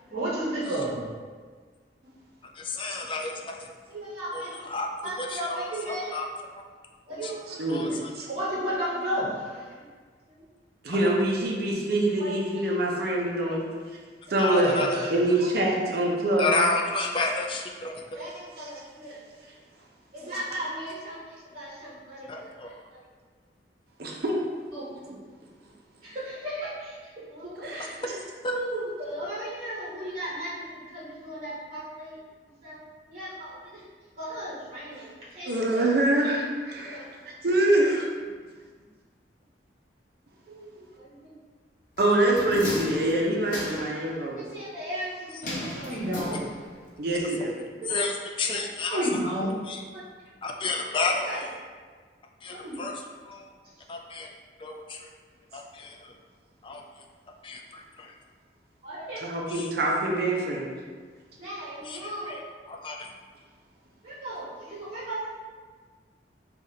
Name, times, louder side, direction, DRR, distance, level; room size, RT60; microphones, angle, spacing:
voice 1, 0.1-1.0 3.9-4.7 5.0-6.1 7.1-7.3 7.7-8.0 8.3-9.6 12.2-12.4 14.5-15.0 18.1-19.2 20.1-21.2 21.5-22.7 24.7-24.8 26.0-26.9 27.3-28.2 28.5-32.2 32.6-32.8 33.1-33.8 34.2-35.8 36.8-37.1 40.5-41.3 44.3-46.4 47.8-48.0 48.5-49.5 51.0-51.4 52.5-52.8 58.8-59.2 61.4-62.4 64.0-65.3, right 1 dB, 35° right, -9 dB, 1.0 m, -34 dB
voice 2, 2.6-3.7 4.3-4.9 5.2-6.3 7.2-7.3 7.7-8.3 10.9-11.0 14.4-15.0 16.4-18.2 22.3-22.8 28.4-28.6 47.9-49.2 49.7-49.8 50.4-51.5 52.4-53.5 53.9-54.3 54.6-55.1 55.5-56.1 56.6-56.8 57.4-58.1 59.5-59.7 61.8-62.4 62.7-63.1, left 3 dB, 30° left, 1 dB, 0.4 m, -31 dB
voice 3, 7.5-8.3 10.8-13.7 14.3-14.8 15.1-16.7 18.6-18.7 24.0-24.4 27.6-27.9 35.5-37.1 37.4-37.9 42.0-44.4 47.0-47.5 59.2-60.7, right 1 dB, 60° right, -2 dB, 0.6 m, -25 dB
Empty Letter Box, 42.0-44.1 45.4-46.9 47.2-47.3, left 1 dB, 50° left, 0.8 m, -35 dB
4.8 x 2.5 x 2.8 m, 1.5 s
head